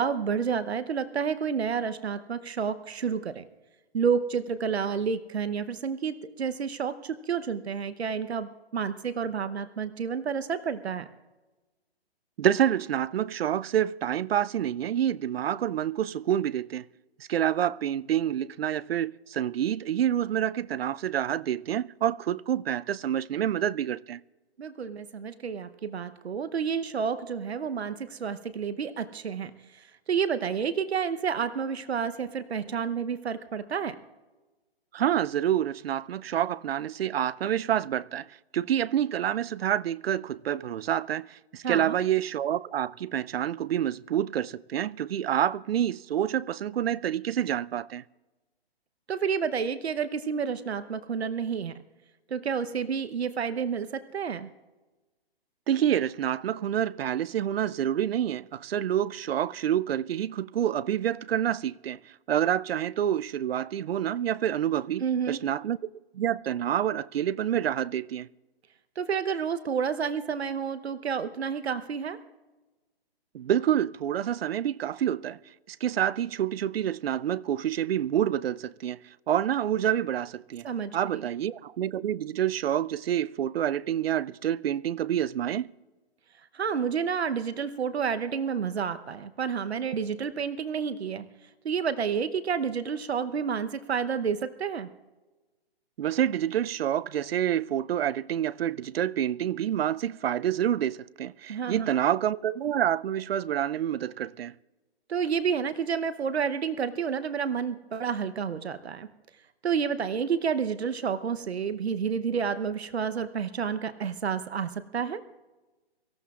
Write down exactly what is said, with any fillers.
अब बढ़ जाता है तो लगता है कोई नया रचनात्मक शौक शुरू करें। लोग चित्रकला, लेखन या फिर संगीत जैसे शौक चु- क्यों चुनते हैं? क्या इनका मानसिक और भावनात्मक जीवन पर असर पड़ता है? दरअसल रचनात्मक शौक सिर्फ टाइम पास ही नहीं है, ये दिमाग और मन को सुकून भी देते हैं। इसके अलावा पेंटिंग, लिखना या फिर संगीत ये रोजमर्रा के तनाव से राहत देते हैं और खुद को बेहतर समझने में मदद भी करते हैं। बिल्कुल, मैं समझ गई आपकी बात को। तो ये शौक जो है वो मानसिक स्वास्थ्य के लिए भी अच्छे हैं। तो ये बताइए कि क्या इनसे आत्मविश्वास या फिर पहचान में भी फर्क पड़ता है? हाँ जरूर, रचनात्मक शौक अपनाने से आत्मविश्वास बढ़ता है क्योंकि अपनी कला में सुधार देखकर खुद पर भरोसा आता है। इसके हाँ। अलावा ये शौक आपकी पहचान को भी मजबूत कर सकते हैं क्योंकि आप अपनी सोच और पसंद को नए तरीके से जान पाते हैं। तो फिर ये बताइए कि अगर किसी में रचनात्मक हुनर नहीं है, तो क्या उसे भी ये फ़ायदे मिल सकते हैं? देखिए, रचनात्मक हुनर पहले से होना ज़रूरी नहीं है। अक्सर लोग शौक शुरू करके ही खुद को अभिव्यक्त करना सीखते हैं। और अगर आप चाहें तो शुरुआती होना या फिर अनुभवी हुँ, हुँ। रचनात्मक या तनाव और अकेलेपन में राहत देती हैं। तो फिर अगर रोज़ थोड़ा-सा ही समय हो, तो क्या उतना ही काफ़ी है? बिल्कुल, थोड़ा सा समय भी काफ़ी होता है। इसके साथ ही छोटी छोटी रचनात्मक कोशिशें भी मूड बदल सकती हैं और ना ऊर्जा भी बढ़ा सकती हैं। समझ आप गई। बताइए, आपने कभी डिजिटल शौक जैसे फोटो एडिटिंग या डिजिटल पेंटिंग कभी आजमाए? हाँ, मुझे ना डिजिटल फ़ोटो एडिटिंग में मज़ा आता है, पर हाँ, मैंने डिजिटल पेंटिंग नहीं की है। तो ये बताइए कि क्या डिजिटल शौक भी मानसिक फ़ायदा दे सकते हैं? वैसे डिजिटल शौक जैसे फोटो एडिटिंग या फिर डिजिटल पेंटिंग भी मानसिक फायदे जरूर दे सकते हैं। हाँ, ये हाँ। तनाव कम करने और आत्मविश्वास बढ़ाने में मदद करते हैं। तो ये भी है ना कि जब मैं फ़ोटो एडिटिंग करती हूँ ना, तो मेरा मन बड़ा हल्का हो जाता है। तो ये बताइए कि क्या डिजिटल शौकों से भी धीरे-धीरे आत्मविश्वास और पहचान का एहसास आ सकता है?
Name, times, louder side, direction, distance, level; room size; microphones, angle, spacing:
voice 1, 0.0-3.5 3.9-11.1 24.6-29.5 30.1-34.0 41.6-42.0 49.1-51.7 52.3-54.5 65.0-65.4 69.0-72.2 80.6-81.2 86.5-91.2 91.6-94.9 101.5-102.0 105.1-109.1 109.6-115.2, right 6 dB, 85° right, 0.9 m, -30 dB
voice 2, 12.4-16.9 17.3-24.2 34.9-48.0 55.7-65.8 66.1-68.3 73.3-75.4 75.7-80.7 80.9-85.7 96.0-104.5, right 10 dB, 70° right, 0.5 m, -28 dB
24.0 x 15.0 x 2.4 m
hypercardioid pair, 155°, 31 cm